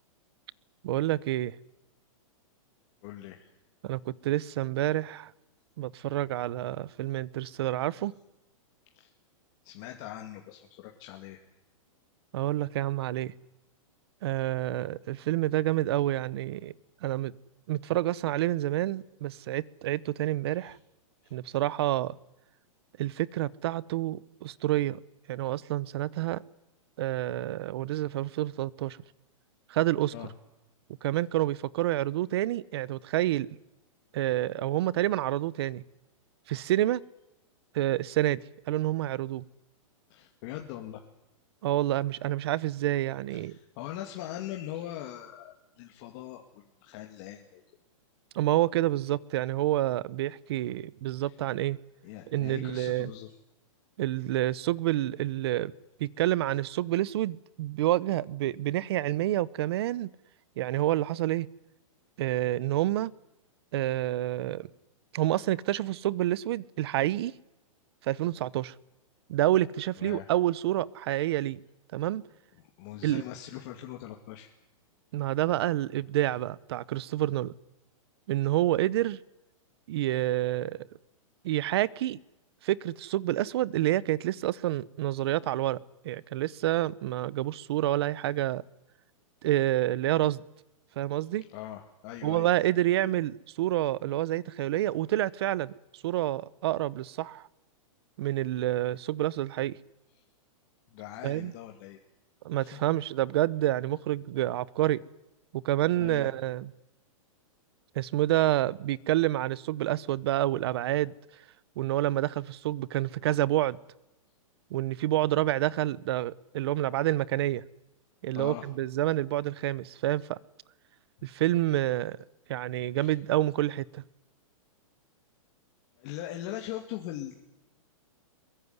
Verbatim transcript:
بقول لك ايه. قول لي. انا كنت لسه امبارح بتفرج على فيلم انترستيلر، عارفه؟ سمعت عنه بس ما اتفرجتش عليه. اقول لك يا عم عليه. آه الفيلم ده جامد قوي يعني. انا مت- متفرج اصلا عليه من زمان، بس عدت عدته تاني امبارح. ان بصراحة الفكرة بتاعته اسطورية. يعني هو اصلا سنتها آه ونزل في ألفين وتلتاشر، خد الاوسكار. اه. وكمان كانوا بيفكروا يعرضوه تاني، يعني انت متخيل؟ آه او هم تقريبا عرضوه تاني في السينما. آه السنة دي قالوا ان هم هيعرضوه. بجد والله. اه والله، مش انا مش عارف ازاي يعني. هو انا اسمع عنه ان هو للفضاء والخيال العلمي وكده. اما هو كده بالظبط، يعني هو بيحكي بالظبط عن ايه. يعني ان ايه ال- قصته بالظبط؟ ال- الثقب ال- ال- بيتكلم عن الثقب الاسود بوجه ب- بناحية علمية. وكمان يعني هو اللي حصل ايه، آه ان هما آه هم اصلا اكتشفوا الثقب الاسود الحقيقي في ألفين وتسعتاشر. ده اول اكتشاف ليه تمام. واول صورة حقيقية ليه. تمام. وازاي مثلوه في ألفين وتلتاشر؟ ما ده بقى الابداع بقى بتاع كريستوفر نولان، ان هو قدر ي... يحاكي فكرة الثقب الأسود اللي هي كانت لسه أصلا نظريات على الورق. يعني كان لسه ما جابوش صورة ولا أي حاجة. آه، اللي هي رصد. فاهم قصدي؟ اه، ايوه هو ايوه. بقى قدر يعمل صورة اللي هو زي تخيلية، وطلعت فعلا صورة أقرب للصح من الثقب الأسود الحقيقي. ده عالم فاهم؟ ده ولا ايه؟ ما تفهمش ده بجد، يعني مخرج عبقري. وكمان ايوه. آه، اسمه ده بيتكلم عن الثقب الأسود بقى والأبعاد. وإن هو لما دخل في الثقب كان في كذا بعد، وإن في بعد رابع دخل، ده اللي هو من الأبعاد المكانية، اللي هو اه. كان بالزمن البعد الخامس. فاهم؟ فالفيلم آه، يعني جامد أوي من كل حتة. اللي, اللي انا شفته في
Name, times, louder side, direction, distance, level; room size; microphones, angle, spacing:
voice 1, 0.8-1.6 3.8-5.3 5.8-8.1 12.3-13.3 14.2-16.7 17.0-17.3 17.7-20.8 21.3-22.2 23.0-25.0 25.3-26.4 27.0-29.0 29.7-30.1 31.0-33.5 34.1-35.8 36.5-37.0 37.7-38.4 38.7-39.4 41.6-43.5 48.3-51.8 52.3-53.1 54.0-55.7 56.0-60.1 60.6-61.5 62.2-63.1 63.7-64.7 65.1-67.3 68.0-68.7 69.3-71.6 71.9-72.2 73.0-73.2 75.1-77.5 78.3-79.2 79.9-80.8 81.4-82.2 82.6-85.8 86.0-88.6 89.4-90.4 91.0-91.4 92.2-97.4 98.2-99.8 101.2-101.5 102.4-105.0 105.5-106.7 108.0-111.1 111.8-113.8 114.7-117.6 118.2-120.4 121.2-122.2 122.5-124.0, right 14 dB, 50° right, 0.9 m, -28 dB
voice 2, 3.0-3.5 8.9-9.1 9.6-11.4 20.6-20.8 21.2-21.3 30.1-30.3 40.1-41.0 43.3-47.6 51.2-51.3 52.0-53.3 70.0-70.3 72.8-74.5 91.5-92.5 100.9-102.0 102.6-103.0 104.9-105.0 105.9-106.3 118.3-118.7 123.0-123.2 126.0-127.4, left 12 dB, 35° left, 2.4 m, -41 dB
22.5 x 21.5 x 9.7 m
hypercardioid pair, 160°, 18 cm